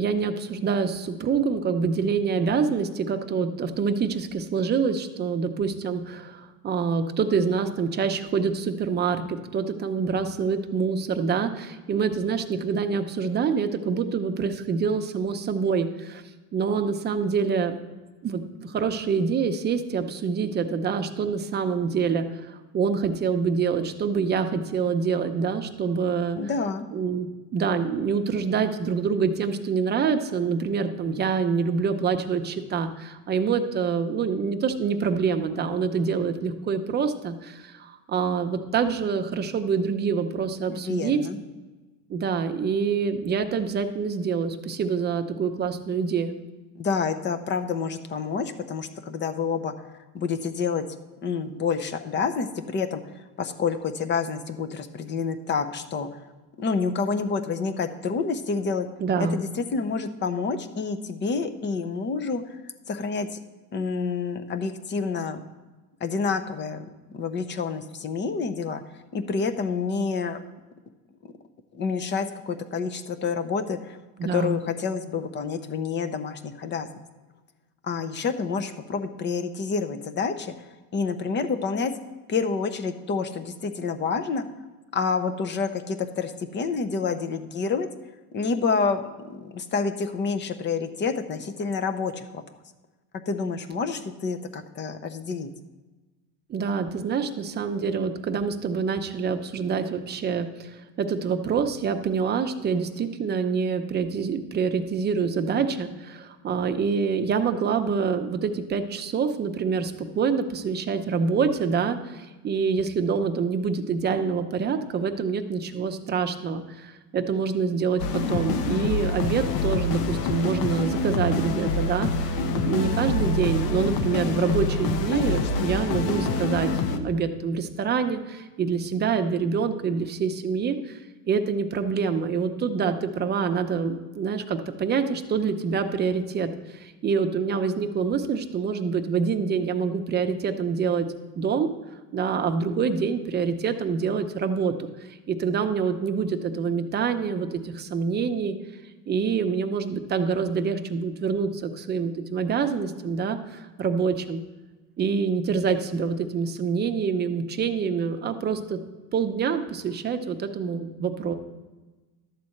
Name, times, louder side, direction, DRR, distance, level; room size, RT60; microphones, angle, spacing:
voice 1, 0.0-16.2 16.5-17.7 18.2-26.4 26.9-41.2 42.1-46.4 59.0-59.4 74.2-74.6 96.5-122.1 122.5-131.0 131.3-141.1 141.4-141.7 142.1-144.7 145.3-148.5 149.1-154.4 155.0-158.8 159.1-161.3, right 5 dB, 30° right, 6 dB, 0.7 m, -26 dB
voice 2, 26.4-26.9 40.7-41.4 46.7-50.8 51.2-56.3 56.6-58.9 59.2-62.6 62.9-63.4 63.7-65.4 66.0-68.8 69.1-70.4 71.2-71.3 71.7-74.0 74.3-76.9 77.8-81.9 82.3-84.4 84.9-87.9 88.3-92.4 93.1-95.5 125.1-125.7, left 5 dB, 30° left, 9 dB, 0.7 m, -28 dB
sound 1, 118.0-127.0, left 3 dB, 75° left, 1.0 m, -26 dB
12.0 x 4.2 x 7.8 m, 1.2 s
cardioid pair, 150°, 36 cm